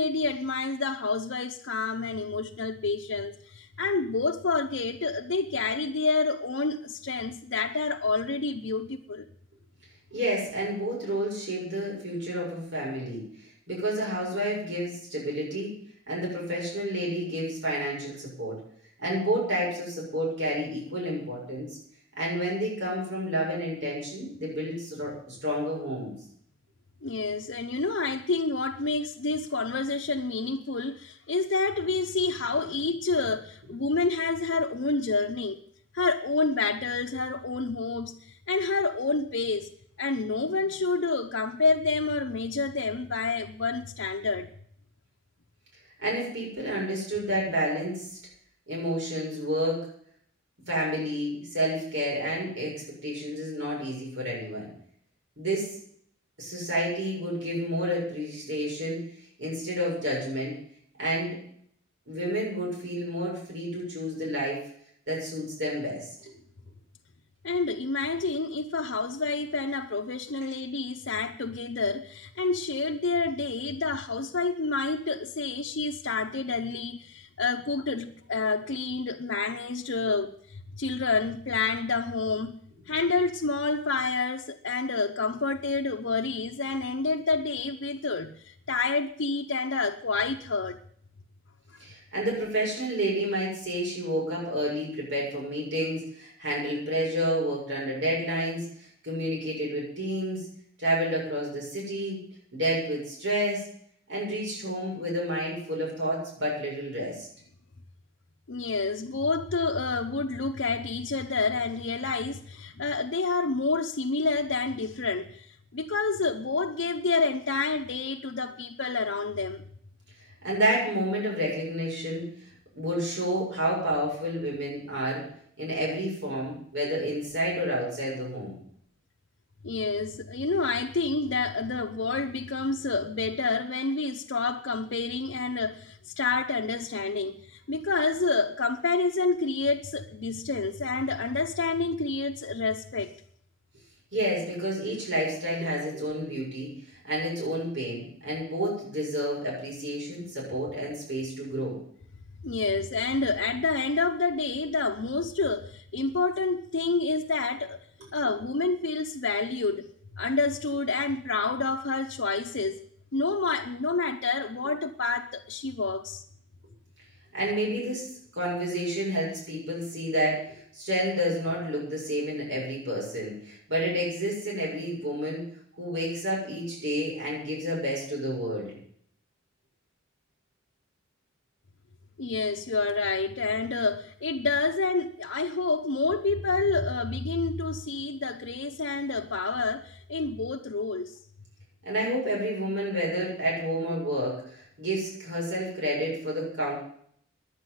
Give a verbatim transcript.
Lady admires the housewife's calm and emotional patience, and both forget they carry their own strengths that are already beautiful. Yes, and both roles shape the future of a family because the housewife gives stability and the professional lady gives financial support. And both types of support carry equal importance, and when they come from love and intention, they build stro- stronger homes. Yes, and you know, I think what makes this conversation meaningful is that we see how each uh, woman has her own journey, her own battles, her own hopes, and her own pace, and no one should uh, compare them or measure them by one standard. And if people understood that balanced emotions, work, family, self care, and expectations is not easy for anyone, this society would give more appreciation instead of judgment, and women would feel more free to choose the life that suits them best. And imagine if a housewife and a professional lady sat together and shared their day. The housewife might say she started early, uh, cooked, uh, cleaned, managed uh, children, planned the home, handled small fires, and uh, comforted worries, and ended the day with uh, tired feet and a quiet heart. And the professional lady might say she woke up early, prepared for meetings, handled pressure, worked under deadlines, communicated with teams, traveled across the city, dealt with stress, and reached home with a mind full of thoughts but little rest. Yes, both uh, would look at each other and realize uh, they are more similar than different because uh, both gave their entire day to the people around them. And that moment of recognition would show how powerful women are in every form, whether inside or outside the home. Yes, you know, I think that the world becomes uh, better when we stop comparing and uh, start understanding because uh, comparison creates distance and understanding creates respect. Yes, because each lifestyle has its own beauty and its own pain, and both deserve appreciation, support, and space to grow. Yes, and at the end of the day, the most important thing is that a woman feels valued, understood, and proud of her choices, no, ma- no matter what path she walks. And maybe this conversation helps people see that strength does not look the same in every person, but it exists in every woman who wakes up each day and gives her best to the world. Yes, you are right, and uh, it does, and I hope more people uh, begin to see the grace and uh, power in both roles. And I hope every woman, whether at home or work, gives herself credit for the count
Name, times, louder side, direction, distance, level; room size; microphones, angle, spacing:
voice 1, 0.0-9.3 27.0-35.6 35.9-39.7 40.0-44.5 67.4-82.6 82.9-90.8 108.5-119.6 129.6-143.1 152.4-157.8 158.1-159.9 160.1-162.8 163.1-166.2 182.2-191.2, left 4 dB, 75° left, 0.8 m, -28 dB
voice 2, 10.1-13.2 13.7-15.7 16.1-18.6 19.0-21.7 22.2-26.1 46.0-48.1 48.7-49.9 50.7-52.7 53.0-54.7 55.4-55.8 56.4-59.0 59.4-60.6 61.0-61.4 62.1-64.6 65.1-66.3 91.8-100.4 100.8-102.2 102.5-103.6 104.1-107.3 120.4-122.2 122.7-125.2 125.6-128.6 144.1-146.7 147.0-151.8 167.3-168.1 168.3-175.4 175.8-178.7 191.8-196.7, equal, 75° right, 7.2 m, -30 dB
10.5 x 9.5 x 9.6 m
head